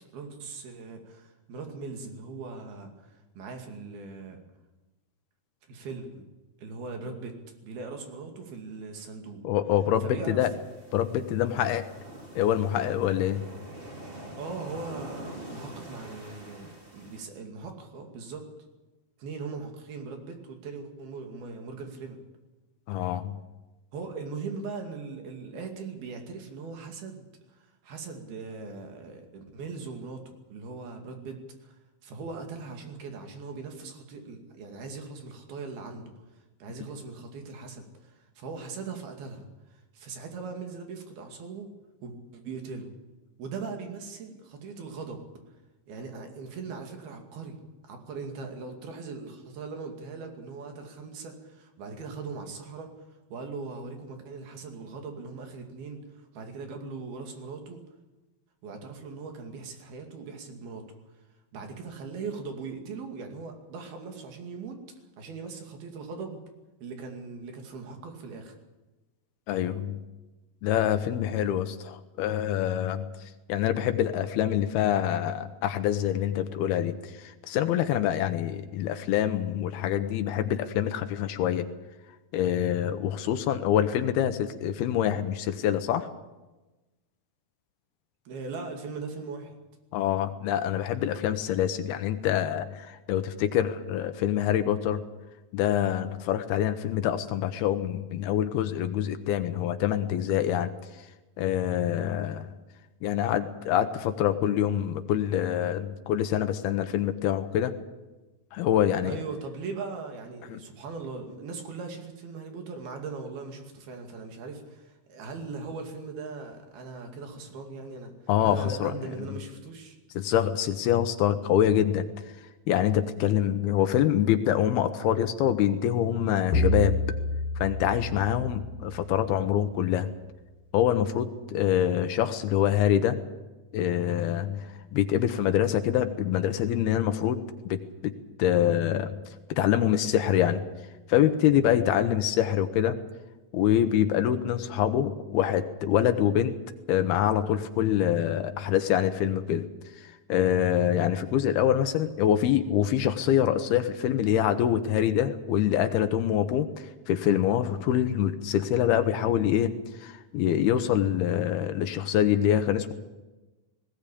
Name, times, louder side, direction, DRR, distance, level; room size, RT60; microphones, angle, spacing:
voice 1, 0.1-4.4 5.7-6.2 6.6-7.4 7.6-9.4 10.0-10.5 14.4-18.5 19.2-22.2 23.9-41.7 42.0-42.9 43.4-45.5 45.9-47.6 47.8-57.8 58.6-60.8 61.2-61.3 61.5-64.8 65.2-66.4 66.8-68.6 88.3-89.6 109.0-118.1 118.4-120.0, right 4 dB, 80° right, 4 dB, 4.4 m, -40 dB
voice 2, 9.4-10.5 10.9-11.8 12.4-13.4 22.9-23.4 69.5-70.0 70.6-73.1 73.5-81.7 82.3-86.1 89.9-95.0 95.5-100.7 101.4-102.5 103.0-107.7 108.5-109.2 110.5-110.6 118.3-118.9 120.2-122.1 122.7-127.0 127.6-130.1 130.7-133.2 133.7-137.4 137.7-138.1 138.4-139.2 139.5-140.6 141.1-143.0 143.5-146.5 146.9-149.7 150.0-159.7 160.0-162.9, left 10 dB, 85° left, 8 dB, 3.0 m, -25 dB
sound 1, 10.5-17.2, right 1 dB, 15° right, 2.8 m, -44 dB
sound 2, 126.5-129.3, left 1 dB, 65° left, 3.1 m, -28 dB
20.0 x 17.0 x 8.6 m, 1.1 s
omnidirectional pair, 4.4 m